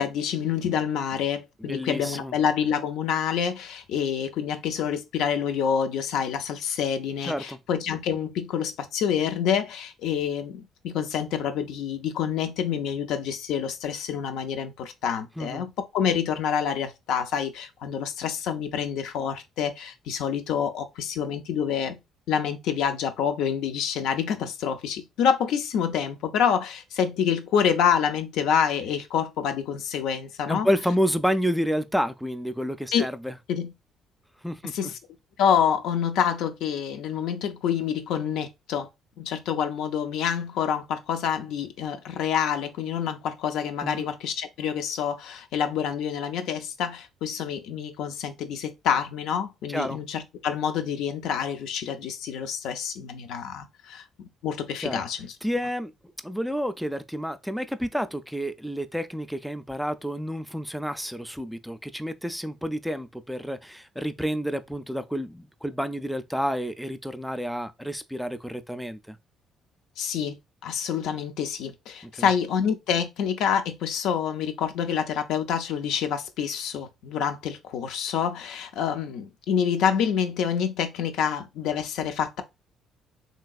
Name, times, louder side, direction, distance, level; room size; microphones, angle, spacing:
voice 1, 0.0-22.0 22.3-30.7 32.9-33.1 33.5-33.7 34.6-35.0 35.4-38.9 39.2-55.3 70.0-70.4 70.6-82.4, left 8 dB, 80° left, 0.5 m, -27 dB
voice 2, 1.7-2.3 7.3-7.6 15.4-15.7 30.5-33.3 34.4-34.9 43.8-44.0 49.7-50.0 54.8-55.0 55.4-55.9 56.2-69.2 72.1-72.3, equal, ahead, 0.3 m, -29 dB
3.2 x 2.8 x 2.3 m
cardioid pair, 115°, 0 cm